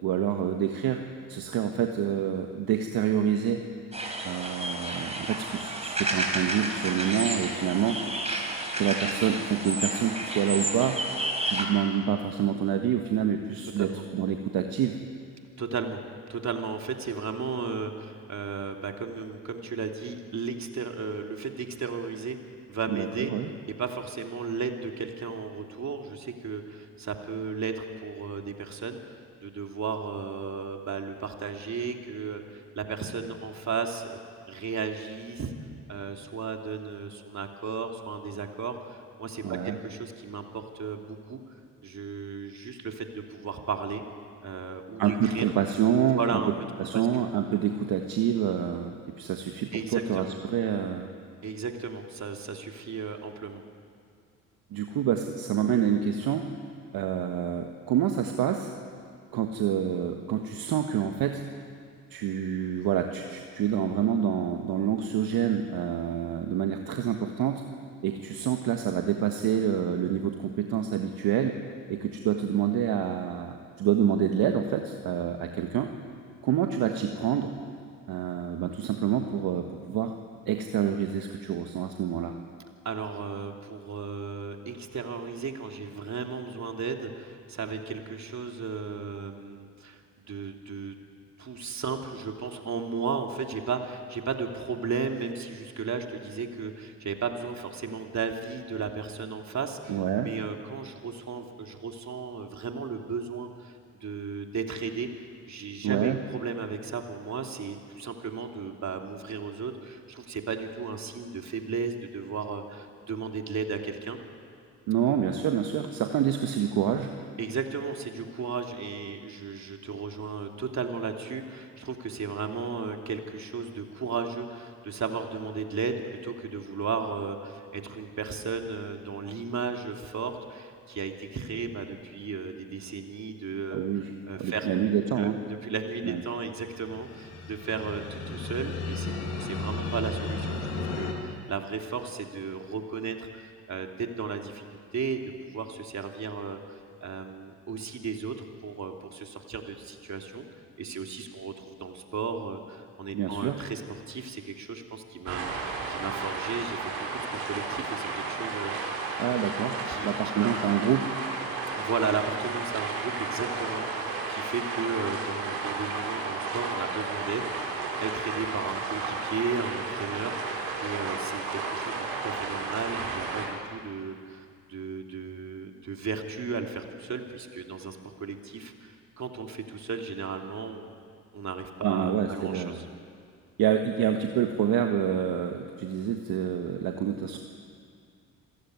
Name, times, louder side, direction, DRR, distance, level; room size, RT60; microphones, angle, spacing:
voice 1, 0.0-1.0 1.3-3.6 4.2-8.0 8.8-11.0 11.4-15.0 22.9-23.5 39.4-39.8 45.0-46.4 46.8-51.1 54.7-56.4 56.9-58.7 59.3-61.4 62.1-67.6 68.0-71.5 71.9-75.9 76.4-77.5 78.1-80.1 80.5-82.3 99.9-100.3 105.8-106.2 114.9-117.1 133.7-134.1 134.4-135.4 136.0-136.2 153.1-153.6 159.2-161.1 181.8-182.9 183.6-187.4, right 9 dB, 60° right, 5 dB, 1.6 m, -27 dB
sound 1, 3.9-11.7, right 2 dB, 15° right, 5.2 m, -31 dB
voice 2, 15.6-16.0 16.3-22.4 22.7-23.3 23.8-34.2 34.5-35.5 35.9-41.4 41.8-44.0 44.4-45.5 46.1-46.5 46.9-47.0 49.7-50.4 51.4-53.6 82.8-90.0 90.3-90.9 91.4-105.1 105.5-114.2 117.4-126.0 126.2-133.9 134.2-134.7 135.1-139.1 139.4-150.5 150.8-153.8 154.1-155.5 155.9-159.1 159.8-160.5 161.7-171.9 172.2-180.9 181.3-182.9, right 5 dB, 40° right, 4 dB, 3.0 m, -34 dB
sound 2, 136.6-141.1, left 3 dB, 80° left, 3.1 m, -34 dB
sound 3, 155.3-173.5, right 4 dB, 75° right, 4.7 m, -33 dB
27.5 x 15.5 x 9.6 m, 2.2 s
hypercardioid pair, 55°, 41 cm